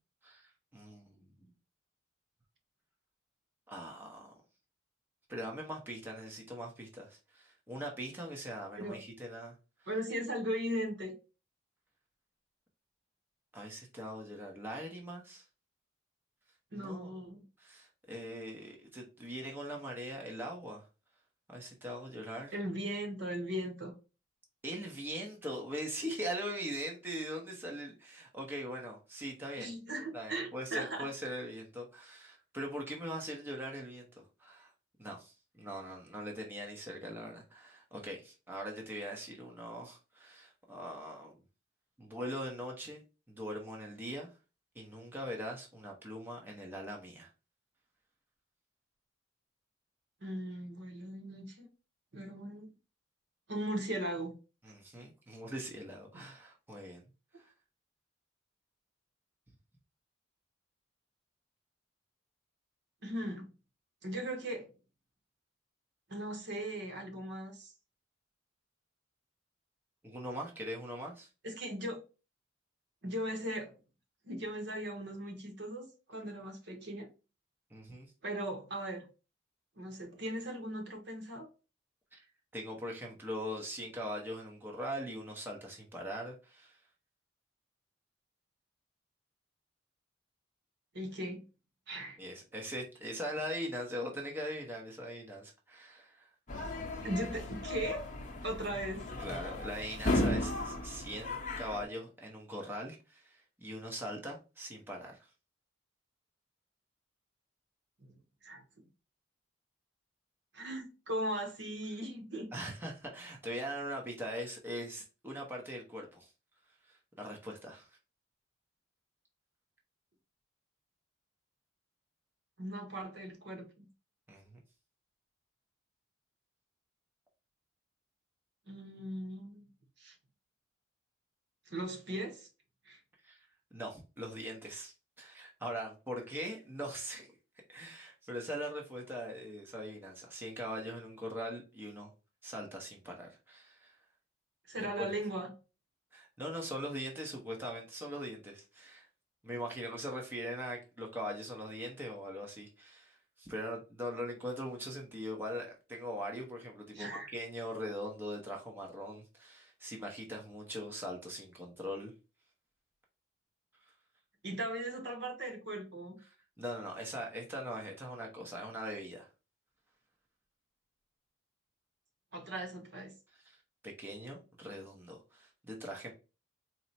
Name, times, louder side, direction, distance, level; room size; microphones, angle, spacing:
voice 1, 0.2-1.5 3.7-4.4 5.3-9.6 13.5-15.5 16.7-17.2 17.6-20.9 21.5-22.6 24.6-29.7 30.1-34.7 35.0-41.4 42.0-44.3 44.7-47.3 54.6-57.1 57.3-57.5 70.0-71.3 77.7-78.1 82.1-82.2 82.5-86.8 92.2-96.3 99.2-105.3 112.5-116.3 116.9-118.0 124.3-124.6 133.2-133.5 133.7-137.3 137.7-142.1 142.4-144.0 144.8-145.1 146.1-149.1 149.4-162.1 166.2-169.3 173.4-173.6 173.8-176.1, equal, 10° right, 0.7 m, -41 dB
voice 2, 9.9-11.2 16.7-17.4 22.5-23.9 29.6-31.1 50.2-51.7 52.1-52.7 53.5-54.3 56.1-56.2 63.0-63.5 64.0-64.7 66.1-67.7 71.4-72.0 73.0-73.7 74.2-77.1 78.2-79.1 79.8-81.5 90.9-91.4 91.9-92.2 97.0-98.0 98.4-99.1 108.0-108.2 108.4-108.6 110.5-112.5 122.6-123.9 128.7-129.7 130.0-130.1 131.7-132.5 132.9-133.0 144.7-145.5 156.9-157.3 164.4-166.2 172.3-173.1, right 1 dB, 60° right, 0.9 m, -38 dB
sound 1, 96.5-101.8, left 1 dB, 40° left, 0.8 m, -35 dB
4.3 x 2.0 x 4.0 m
head